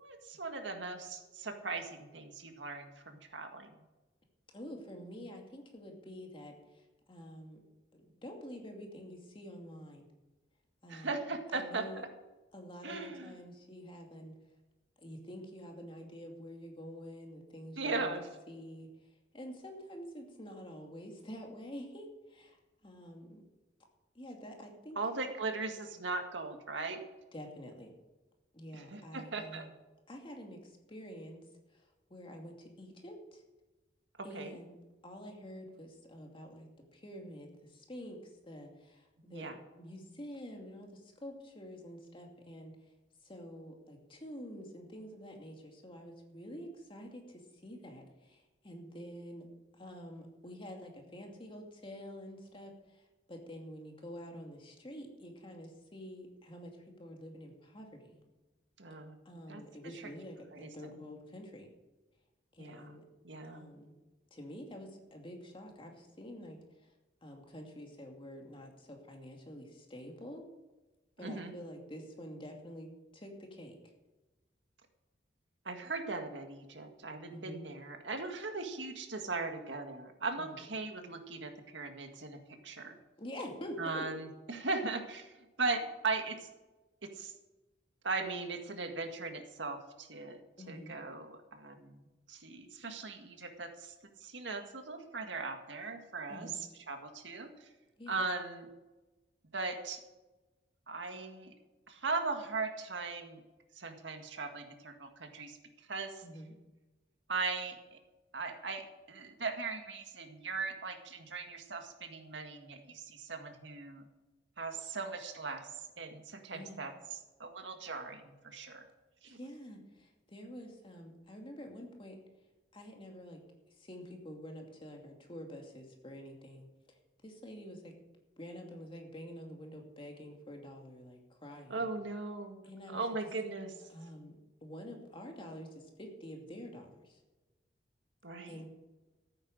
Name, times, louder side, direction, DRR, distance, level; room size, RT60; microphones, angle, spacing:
voice 1, 0.0-3.7 10.9-11.8 12.8-13.4 17.8-18.3 25.0-27.0 28.7-29.6 34.3-34.6 39.3-39.6 58.8-59.2 59.5-59.6 59.9-60.1 60.5-60.9 62.6-63.0 63.2-63.7 71.2-71.5 75.7-82.4 82.6-83.0 83.8-85.3 85.6-86.5 87.0-87.3 88.0-90.4 90.7-92.0 92.3-93.9 94.2-96.5 96.9-97.5 98.1-98.7 99.5-100.0 100.9-101.5 101.9-103.4 103.8-105.6 105.9-106.2 107.3-108.0 108.3-114.0 114.6-115.7 116.0-118.9 119.2-119.4 131.7-132.6 132.9-133.7 138.2-138.7, right 3 dB, 90° right, 5 dB, 1.9 m, -39 dB
voice 2, 4.5-6.8 7.1-7.6 7.9-10.1 10.8-11.2 11.5-12.0 12.5-14.3 15.0-18.2 18.5-18.9 19.3-23.4 24.1-25.0 27.3-27.9 28.5-29.7 30.1-31.4 31.7-31.8 32.1-33.4 34.2-34.8 35.0-36.7 36.9-42.7 43.2-49.5 49.7-53.0 53.3-58.2 59.2-61.7 62.5-63.0 63.4-63.9 64.3-66.6 67.2-70.4 71.2-73.8 77.3-77.6 80.4-80.6 83.2-84.1 90.6-91.0 96.3-96.6 98.0-98.2 106.2-106.5 116.5-116.8 119.3-122.2 122.7-123.4 123.8-126.7 127.2-127.9 128.4-131.9 132.6-133.0 133.9-137.2 138.5-138.7, equal, 30° left, 2 dB, 2.5 m, -48 dB
14.5 x 8.9 x 6.5 m, 1.1 s
head